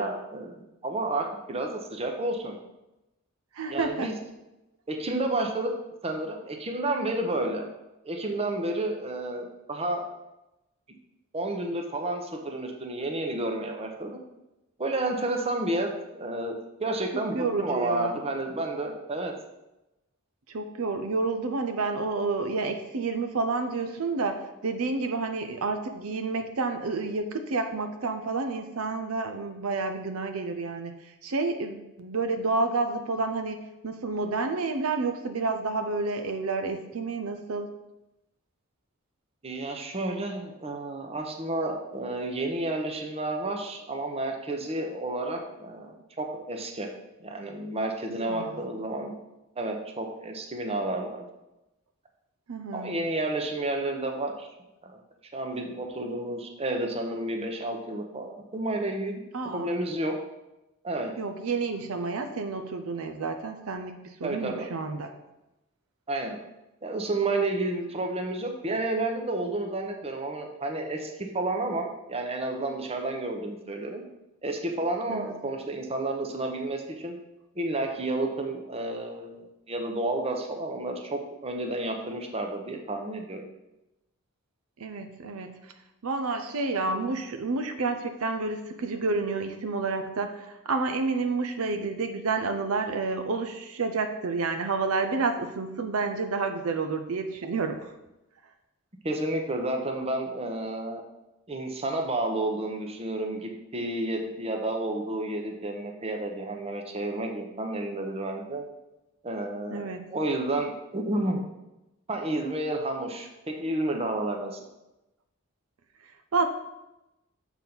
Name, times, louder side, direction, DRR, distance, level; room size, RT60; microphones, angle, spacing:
voice 1, 0.0-2.6 3.7-4.1 4.9-5.7 6.0-7.7 8.0-10.1 11.3-14.2 14.8-19.3 39.4-46.9 47.2-49.2 49.6-51.3 52.7-54.5 54.8-55.0 55.3-59.2 59.5-60.1 60.8-61.1 64.2-64.7 66.1-66.4 66.8-74.0 74.4-77.2 77.5-83.4 99.0-101.0 101.5-108.6 109.2-109.8 110.1-111.4 112.1-114.6, right 2 dB, 30° right, 3 dB, 0.9 m, -31 dB
voice 2, 3.5-4.1 17.1-18.2 20.5-33.6 33.8-37.7 48.2-48.6 52.5-52.9 59.3-59.7 61.2-65.1 75.1-75.4 84.8-85.7 86.0-97.9 109.7-110.0 116.0-116.5, right 3 dB, 75° right, 6 dB, 0.6 m, -30 dB
7.1 x 4.0 x 5.9 m, 0.94 s
head